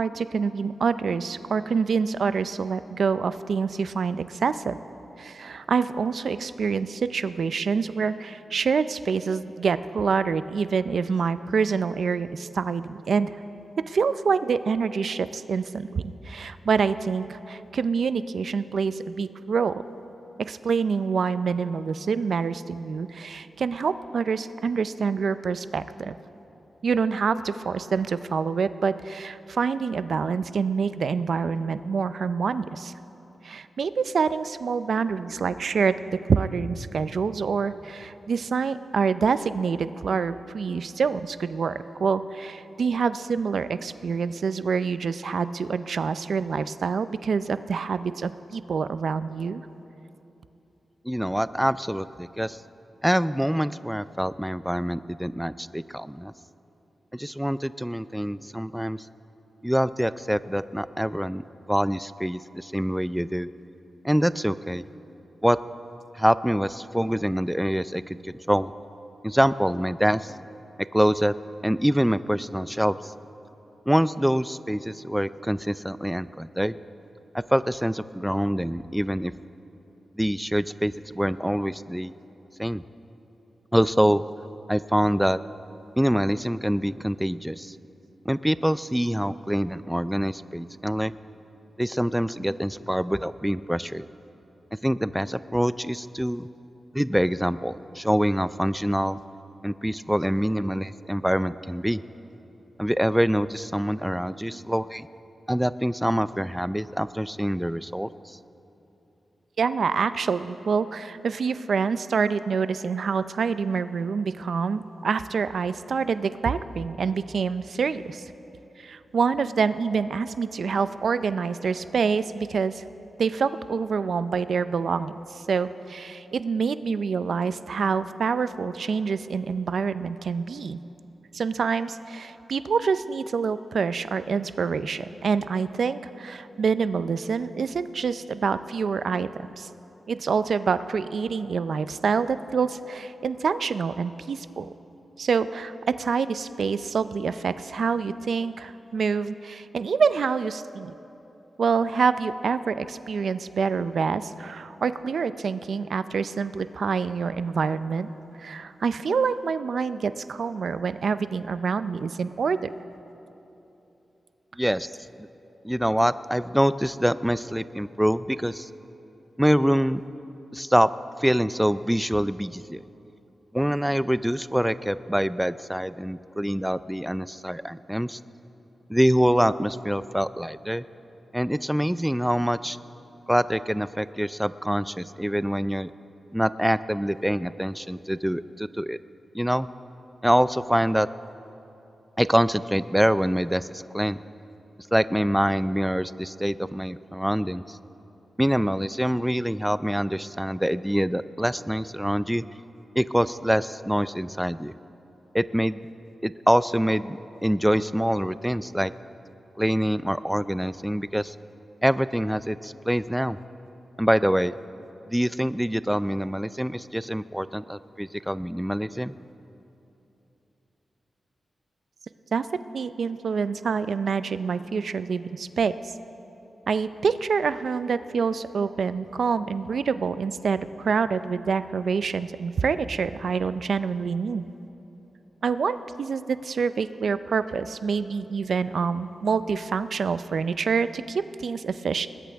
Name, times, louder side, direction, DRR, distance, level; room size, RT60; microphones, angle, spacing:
voice 1, 0.0-4.8 5.2-13.4 13.9-19.8 20.4-26.2 26.8-32.9 33.4-49.6 104.5-104.6 109.6-118.2 118.8-122.8 123.2-130.8 131.3-139.7 140.1-144.7 145.2-150.9 151.6-158.1 158.4-162.7 222.3-222.5 222.7-225.8 226.7-234.4 235.4-242.1, right 5 dB, 75° right, 13 dB, 0.5 m, -26 dB
voice 2, 51.0-52.6 53.0-56.3 57.1-59.0 59.6-63.5 64.0-64.8 65.4-65.6 66.1-68.7 69.2-70.3 70.9-71.3 71.6-73.1 73.9-76.7 77.5-79.3 80.2-82.1 82.6-82.8 83.7-84.2 84.7-85.4 86.0-87.7 88.3-91.1 91.8-94.1 94.8-96.5 96.9-99.2 99.6-102.0 102.8-105.1 105.5-108.4 164.6-164.9 165.6-168.7 169.4-170.0 170.5-170.9 171.2-172.8 173.5-178.2 178.9-180.8 181.3-182.8 183.3-185.9 186.3-189.0 189.3-189.7 190.2-191.1 192.2-194.2 194.9-197.8 198.4-202.4 203.0-204.7 205.3-205.8 206.2-208.9 209.6-211.3 211.8-213.4 214.0-214.5 215.1-219.2, equal, 5° right, 14 dB, 0.4 m, -25 dB
21.0 x 20.0 x 3.5 m, 3.0 s
cardioid pair, 70°, 0 cm